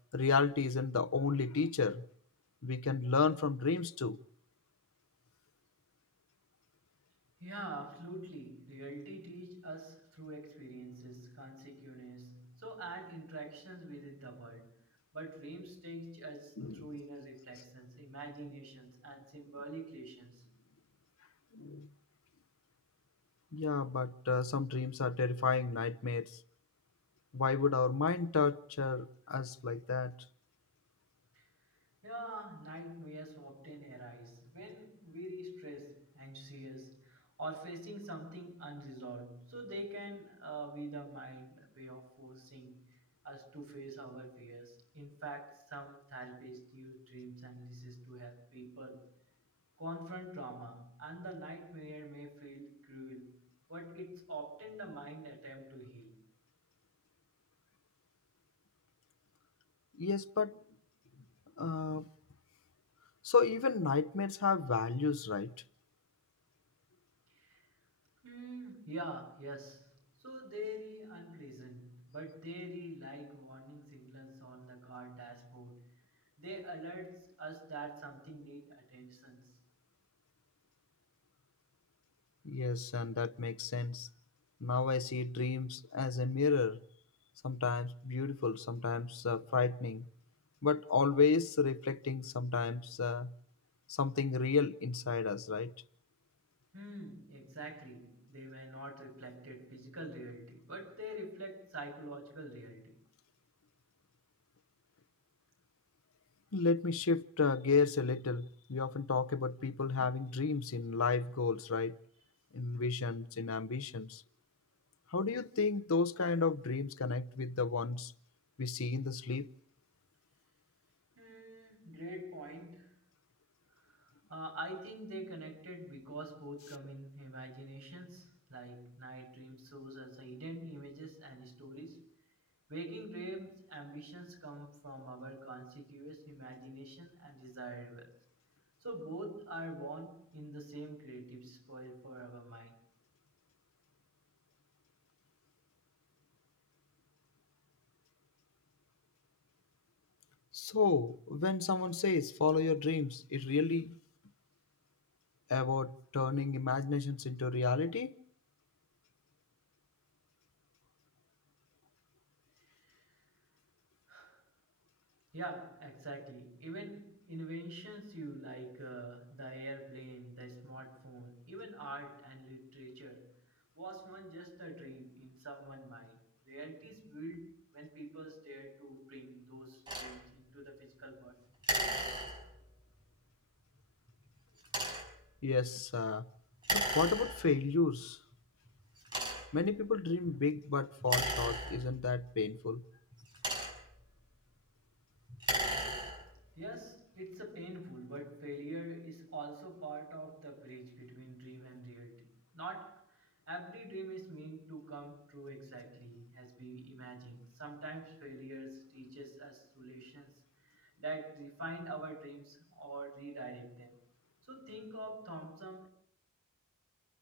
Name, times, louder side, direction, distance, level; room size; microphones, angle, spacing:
voice 1, 0.1-2.0 2.6-4.2 16.6-16.9 21.5-21.9 23.5-26.4 27.3-30.1 60.0-60.6 61.6-62.1 63.2-65.5 82.4-84.1 84.6-86.8 87.4-90.1 90.6-93.3 93.9-95.7 106.5-112.0 112.5-114.2 115.1-118.1 118.6-119.5 150.5-154.0 155.5-158.1 185.4-186.3 186.7-188.2 189.5-192.8, left 4 dB, 75° left, 0.8 m, -32 dB
voice 2, 7.4-14.8 15.1-20.5 31.3-31.4 32.0-43.0 43.2-49.2 49.8-53.4 53.7-56.2 67.3-67.6 68.2-69.9 70.2-75.8 76.4-79.6 96.7-103.0 121.1-122.9 124.0-132.1 132.7-138.1 138.8-142.8 164.1-164.4 165.3-173.4 173.7-181.5 196.6-210.3 210.8-214.0 214.5-215.9, right 1 dB, 80° right, 6.8 m, -46 dB
sound 1, 179.9-180.1 181.6-182.7 184.6-185.2 186.6-187.6 188.3-188.4 189.0-189.7 191.0-192.2 193.1-194.0 195.3-196.4, right 1 dB, 20° right, 5.5 m, -36 dB
29.5 x 11.0 x 8.7 m
head